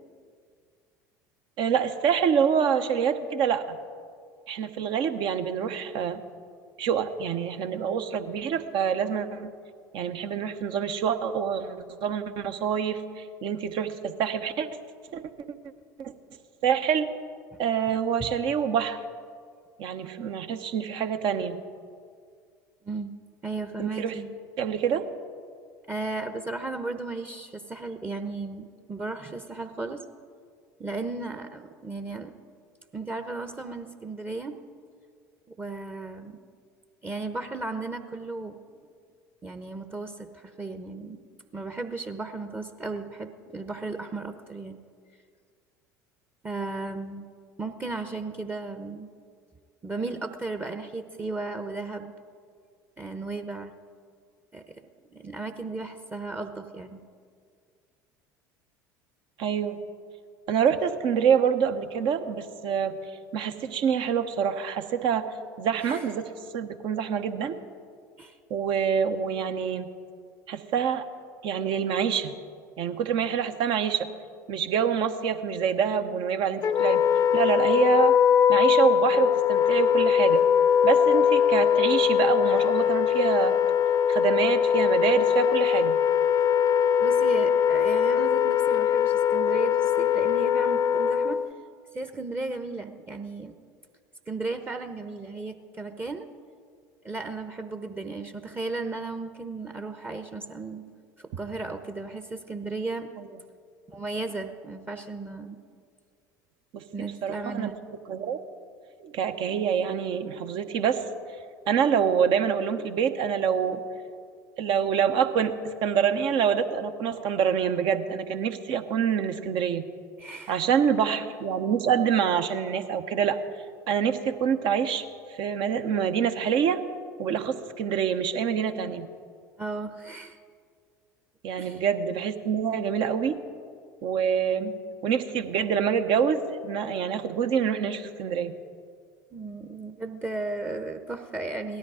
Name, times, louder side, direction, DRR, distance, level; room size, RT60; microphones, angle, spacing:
voice 1, 1.6-3.8 4.5-6.2 6.8-9.5 9.9-14.7 15.1-15.2 16.0-16.1 16.6-17.1 17.6-19.0 19.8-21.6 23.8-24.1 24.6-25.0 59.4-59.8 60.5-63.0 63.3-65.3 65.6-66.3 66.5-67.5 68.5-69.9 70.5-71.0 71.4-72.3 72.8-74.1 74.5-77.0 77.3-78.1 78.5-80.4 80.8-83.5 84.1-86.0 103.2-103.3 106.7-106.8 107.2-107.7 108.1-108.4 109.0-111.0 111.7-113.8 114.6-115.5 115.8-119.8 120.5-123.4 123.9-126.8 127.2-129.1 131.4-133.4 134.0-134.7 135.0-138.5, right 7 dB, 55° right, 8 dB, 1.0 m, -26 dB
voice 2, 23.4-24.3 25.9-30.0 30.8-32.3 32.9-34.5 35.6-36.4 37.0-38.6 39.4-41.2 41.5-44.8 46.4-47.3 47.6-49.1 49.8-52.1 53.0-53.7 54.5-54.8 55.1-57.0 65.8-66.1 68.2-68.4 87.0-91.4 91.9-93.5 94.3-96.3 97.0-100.8 101.2-103.1 103.9-105.6 106.9-107.8 120.2-120.6 129.6-130.4 131.6-131.8 139.3-141.8, right 3 dB, 20° right, 7 dB, 1.0 m, -35 dB
Wind instrument woodwind instrument, 76.6-91.5, left 8 dB, 35° left, 0.7 m, -22 dB
17.5 x 13.0 x 5.0 m, 2.1 s
hypercardioid pair, 70°, 10 cm